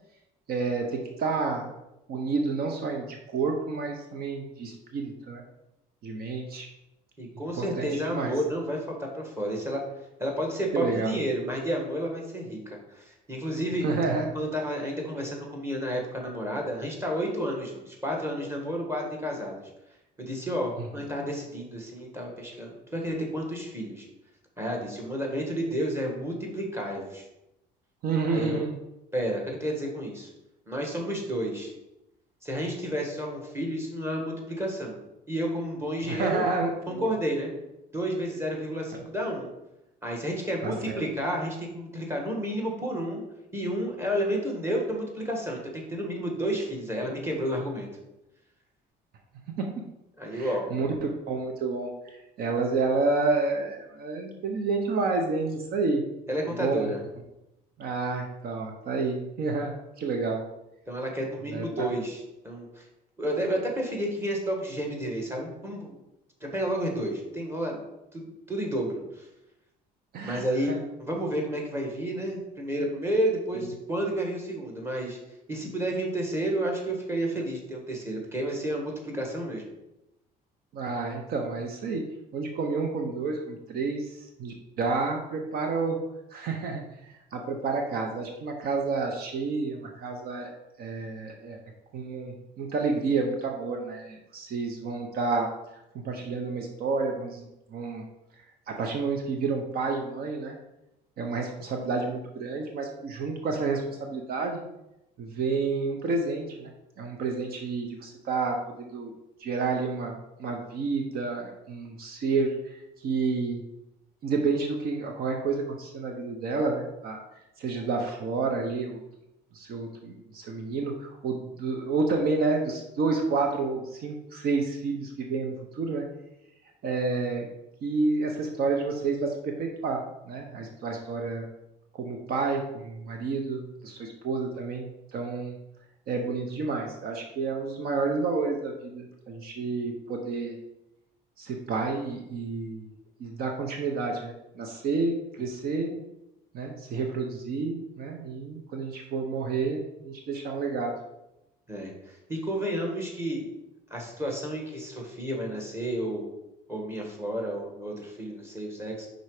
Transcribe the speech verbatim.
Eh, tem que estar unido não só de corpo, mas também de espírito, né, de mente. E com Importante certeza amor demais. não vai faltar pra fora. Isso ela, ela pode ser Que pobre de legal. dinheiro, mas de amor ela vai ser rica. Inclusive, quando eu tava ainda conversando com minha na época namorada, a gente tá oito anos juntos, quatro anos de namoro, quatro de casados. Eu disse, ó, a gente Uhum. tava decidindo assim, tava pescando. Tu vai querer ter quantos filhos? Aí ela disse, o mandamento de Deus é multiplicai-vos. Aí eu, Uhum. pera, o que é que tu quer dizer com isso? Nós somos dois. Se a gente tivesse só um filho, isso não é uma multiplicação. E eu, como um bom engenheiro, concordei, né? dois vezes zero vírgula cinco dá um. Aí, se a gente quer Tá certo. multiplicar, a gente tem que multiplicar no mínimo por um. E um é o elemento neutro da multiplicação. Então tem que ter no mínimo dois filhos. Aí ela me quebrou no argumento. Aí, ó. Muito bom, muito bom. Elas, ela é inteligente demais, hein? Isso aí. Ela é contadora. Bom. Ah, então, tá aí. Que legal. Então ela quer no mínimo É, tá. dois. Então, eu até, eu até preferia que viesse logo gêmeo de vez, sabe? Vamos, já pega logo os dois. Tem logo tudo, tudo em dobro. Mas aí, vamos ver como é que vai vir, né? Primeiro a primeira, depois quando vai vir o segundo. Mas, e se puder vir um terceiro, eu acho que eu ficaria feliz de ter um terceiro. Porque aí vai ser uma multiplicação mesmo. Ah, então, é isso aí. Onde come um, come dois, come três, já prepara o... a prepara a casa. Acho que uma casa cheia, uma casa é, é, com muita alegria, muito amor, né? Vocês vão estar compartilhando uma história, vão, vão, a partir do momento que viram pai e mãe, né? É uma responsabilidade muito grande, mas junto com essa responsabilidade vem um presente, né? É um presente de você estar podendo gerar ali uma, uma vida, um ser que, independente do que qualquer coisa acontecer na vida dela, né, tá? Seja da Flora ali, ou do seu, do seu menino, ou, do, ou também, né, dos dois, quatro, cinco, seis filhos que vêm no futuro, né, é, que essa história de vocês vai se perpetuar, né, a história como pai, como marido, da sua esposa também, então é bonito demais. Acho que é um dos maiores valores da vida, a gente poder ser pai e, e dar continuidade, né? Nascer, crescer, né? Se reproduzir, né? E quando a gente for morrer, a gente deixar um legado. É. E convenhamos que a situação em que Sofia vai nascer, ou, ou minha Flora, ou outro filho, não sei o sexo,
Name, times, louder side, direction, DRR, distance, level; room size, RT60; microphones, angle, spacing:
voice 1, 0.5-1.7 2.1-5.4 6.0-6.7 7.5-8.3 10.7-11.1 13.8-14.3 28.0-28.8 36.1-37.1 38.9-39.0 40.6-41.0 49.6-49.8 50.3-56.0 56.6-56.9 57.8-60.4 61.5-61.9 70.1-70.4 70.7-70.8 73.6-73.7 80.7-82.1 82.3-86.0 86.3-90.5 90.8-91.6 91.9-95.5 96.0-98.1 98.7-100.6 101.2-104.6 105.2-109.1 109.4-113.6 114.2-117.2 117.6-119.0 119.5-126.1 126.8-127.5 127.8-131.5 131.9-135.6 136.1-140.6 141.4-142.9 143.2-145.9 146.5-151.0, right 4 dB, 65° right, 3 dB, 0.8 m, -30 dB
voice 2, 7.2-9.8 10.2-13.9 14.3-19.7 20.2-24.0 24.6-27.2 28.3-28.6 29.1-30.3 30.7-31.7 32.4-35.0 35.3-36.4 36.9-37.5 37.9-39.5 40.0-43.2 43.5-47.9 50.2-50.6 56.3-57.0 60.9-62.8 63.2-65.9 66.4-67.8 68.1-69.3 70.2-70.7 71.0-75.2 75.5-79.6 151.7-153.5 153.9-156.3 156.7-159.1, equal, 15° right, 0 dB, 1.7 m, -31 dB
5.6 x 4.0 x 4.8 m, 0.91 s
cardioid pair, 110°, 17 cm